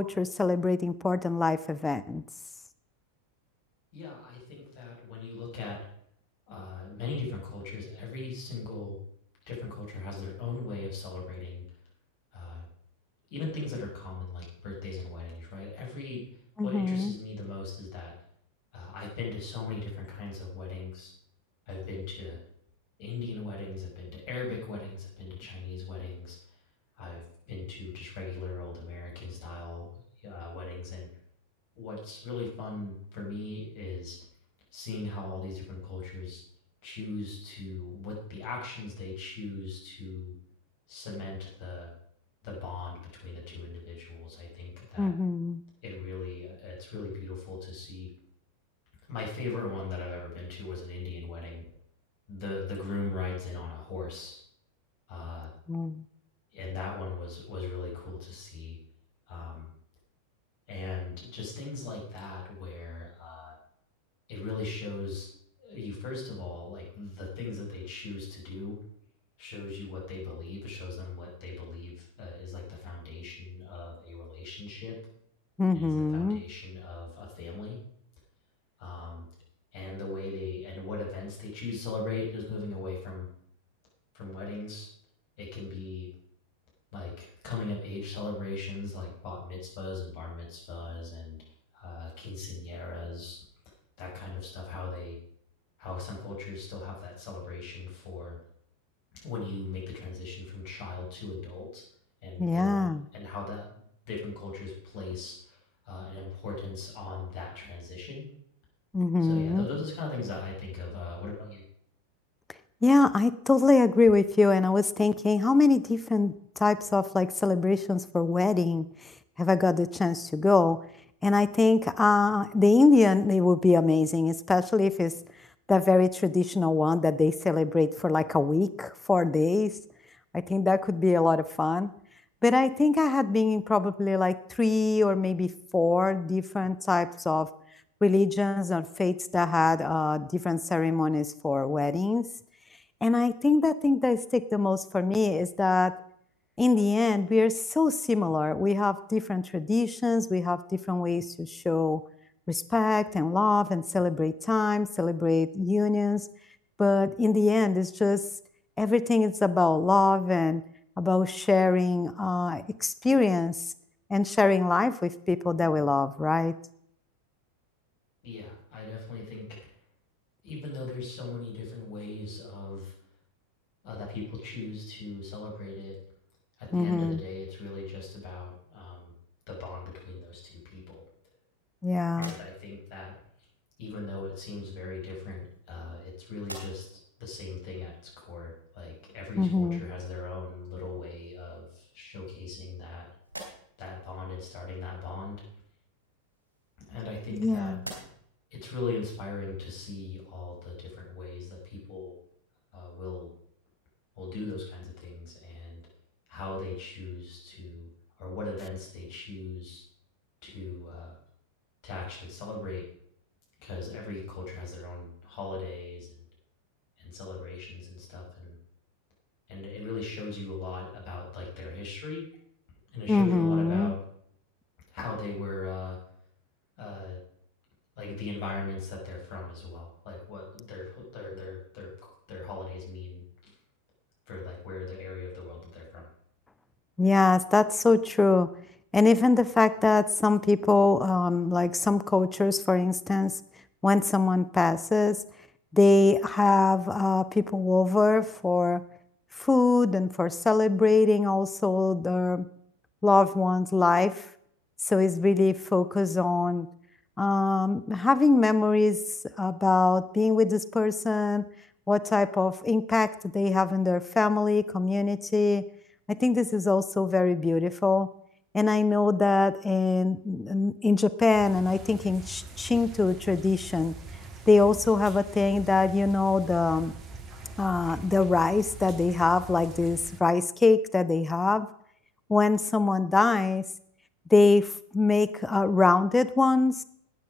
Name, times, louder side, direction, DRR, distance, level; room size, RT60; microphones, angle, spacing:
voice 1, 0.0-2.2 16.6-17.1 45.0-45.6 55.7-56.0 75.6-76.4 102.4-103.0 108.9-109.7 112.8-118.9 119.4-120.8 121.2-125.1 125.7-129.7 130.3-131.9 132.4-137.5 138.0-142.2 143.0-145.9 146.6-152.0 152.5-156.2 156.8-158.2 158.8-160.6 161.0-163.6 164.1-166.5 176.7-177.2 181.8-182.3 189.4-189.8 197.4-197.8 223.1-223.9 237.0-238.5 238.9-243.4 243.8-245.2 245.7-248.8 249.4-252.4 253.0-254.3 254.9-256.7 257.2-259.0 259.4-261.4 261.9-265.6 266.1-268.1 268.5-273.9 274.5-276.9 277.6-281.7 282.3-283.6 284.3-286.8, left 3 dB, 10° left, 13 dB, 0.5 m, -24 dB
voice 2, 3.9-5.8 6.5-9.0 9.4-11.6 12.3-12.7 13.3-16.2 16.6-18.1 18.7-21.1 21.7-22.4 23.0-26.4 27.0-31.1 31.8-34.2 34.7-36.4 36.8-40.3 40.9-41.9 42.4-45.1 45.8-48.1 49.1-51.6 52.3-54.4 55.1-55.5 56.5-58.8 59.3-59.7 60.7-63.6 64.3-65.3 65.6-68.8 69.4-75.0 75.7-77.8 78.8-79.2 79.7-83.3 84.1-84.9 85.4-86.1 86.9-91.4 91.7-93.4 93.7-95.2 95.8-98.4 99.1-101.8 102.2-108.3 109.2-111.6 168.2-169.8 170.4-172.9 173.8-175.9 176.6-179.1 179.5-181.0 182.2-183.1 183.8-193.1 193.8-195.4 196.9-197.7 198.5-202.1 202.7-203.3 204.1-205.8 206.3-207.9 208.2-209.8 210.4-211.2 211.8-212.8 213.6-216.1 217.0-218.6 219.5-222.2 222.9-224.0 224.9-226.0 226.8-227.2 228.0-231.9 232.3-233.6 234.3-236.0, left 4 dB, 45° left, -2 dB, 5.8 m, -39 dB
sound 1, 182.1-182.9 184.0-184.2 185.1-186.0 186.4-187.1 187.6-187.7 190.3-190.5 190.9-191.6 192.2-192.9 193.2-193.9 195.9-197.4 197.7-198.4, right 1 dB, 75° right, 2.7 m, -47 dB
sound 2, 271.3-280.2, right 3 dB, 25° right, 1.4 m, -43 dB
12.0 x 9.3 x 5.1 m, 0.66 s
figure-of-eight pair, 90°, 0 cm